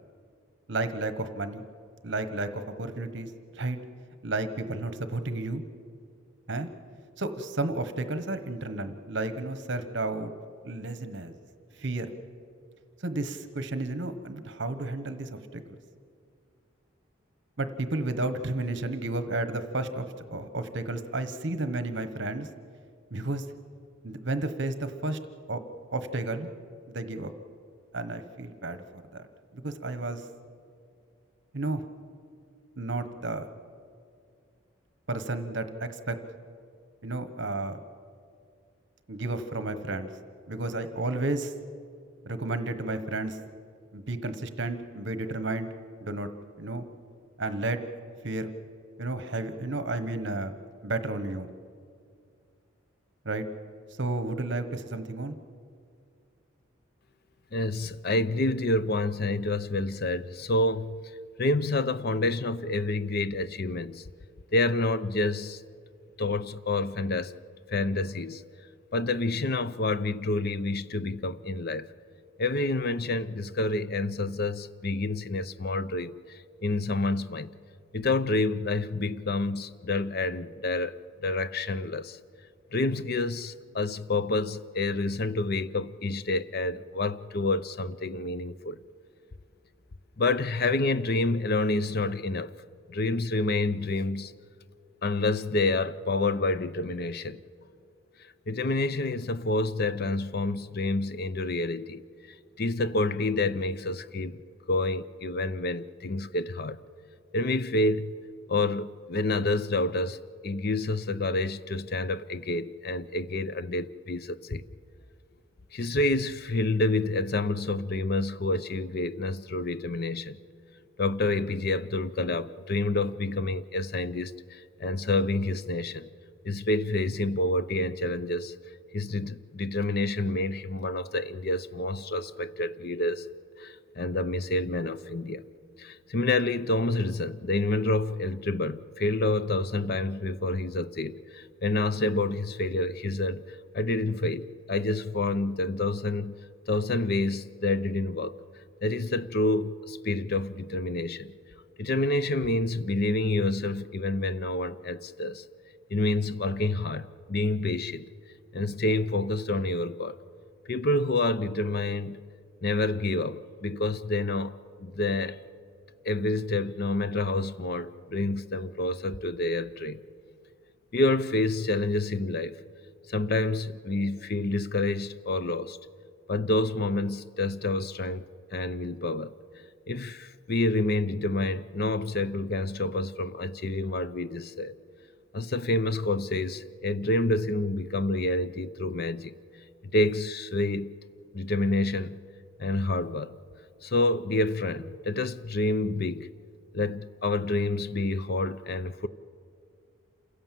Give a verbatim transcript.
like lack of money, like lack of opportunities, right? Like people not supporting you. eh? So some obstacles are internal, like you know self-doubt, laziness, fear. So this question is, you know how to handle these obstacles. But people without determination give up at the first obst- o- obstacles. I see the many my friends, because th- when they face the first ob- obstacle, they give up, and I feel bad for that, because I was, you know, not the person that expect, you know, uh, give up from my friends, because I always recommended to my friends, be consistent, be determined, do not, you know, and let fear, you know, have, you know, I mean, uh, better on you, right? So, would you like to say something on? Yes, I agree with your points and it was well said. So, dreams are the foundation of every great achievements. They are not just thoughts or fantas- fantasies, but the vision of what we truly wish to become in life. Every invention, discovery, and success begins in a small dream in someone's mind. Without dream, life becomes dull and dire- directionless. Dreams gives us purpose, a reason to wake up each day and work towards something meaningful. But having a dream alone is not enough. Dreams remain dreams unless they are powered by determination. Determination is the force that transforms dreams into reality. It is the quality that makes us keep going even when things get hard. When we fail or when others doubt us, it gives us the courage to stand up again and again until we succeed. History is filled with examples of dreamers who achieved greatness through determination. Doctor A P J Abdul Kalam dreamed of becoming a scientist and serving his nation. Despite facing poverty and challenges, his det- determination made him one of the India's most respected leaders and the missile man of India. Similarly, Thomas Edison, the inventor of electric bulb, failed over a thousand times before he succeeded. When asked about his failure, he said, I didn't fail. I just found ten thousand thousand ways that didn't work. That is the true spirit of determination. Determination means believing yourself even when no one else does. It means working hard, being patient, and staying focused on your goal. People who are determined never give up because they know that every step, no matter how small, brings them closer to their dream. We all face challenges in life. Sometimes we feel discouraged or lost, but those moments test our strength and willpower. If we remain determined, no obstacle can stop us from achieving what we desire. As the famous quote says, a dream doesn't become reality through magic. It takes sweet determination and hard work. So, dear friend, let us dream big. Let our dreams be whole and full.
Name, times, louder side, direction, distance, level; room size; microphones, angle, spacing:
voice 1, 0.7-1.7 2.0-3.8 4.2-5.6 6.5-6.7 7.2-10.3 10.6-11.3 11.7-12.1 13.0-15.8 17.6-22.5 23.1-23.5 24.0-25.2 25.5-25.6 25.9-26.5 26.9-27.3 27.9-29.3 29.5-30.2 31.5-31.8 32.8-33.5 35.1-36.2 37.0-37.8 39.1-40.1 40.5-41.5 42.3-43.4 43.9-45.7 46.0-46.3 46.6-46.8 47.4-47.8 48.2-48.5 49.0-50.5 50.8-51.5 53.2-53.4 54.0-55.3, right 2 dB, 60° right, 1.1 m, -32 dB
voice 2, 57.5-61.1 61.4-64.1 64.5-65.6 66.2-67.3 67.7-68.4 68.9-71.9 72.4-77.6 77.9-82.2 82.7-88.8 90.2-92.5 92.9-94.3 95.0-97.4 98.5-102.0 102.6-104.4 104.7-106.8 107.3-108.2 108.5-110.2 110.4-114.6 115.7-120.4 121.0-126.1 126.4-128.6 128.9-133.3 133.6-135.4 135.8-143.4 143.7-146.3 146.7-148.3 148.8-151.3 151.8-155.4 155.9-158.1 158.5-160.2 160.7-162.2 162.6-164.5 164.8-165.4 166.1-170.0 170.9-172.6 173.1-175.8 176.3-178.2 178.5-179.3 179.9-184.7 185.3-189.3 189.8-190.9 191.3-192.2 192.6-193.4 193.8-196.3 196.7-199.1, left 2 dB, 50° left, 0.6 m, -28 dB
28.0 x 16.5 x 7.6 m
head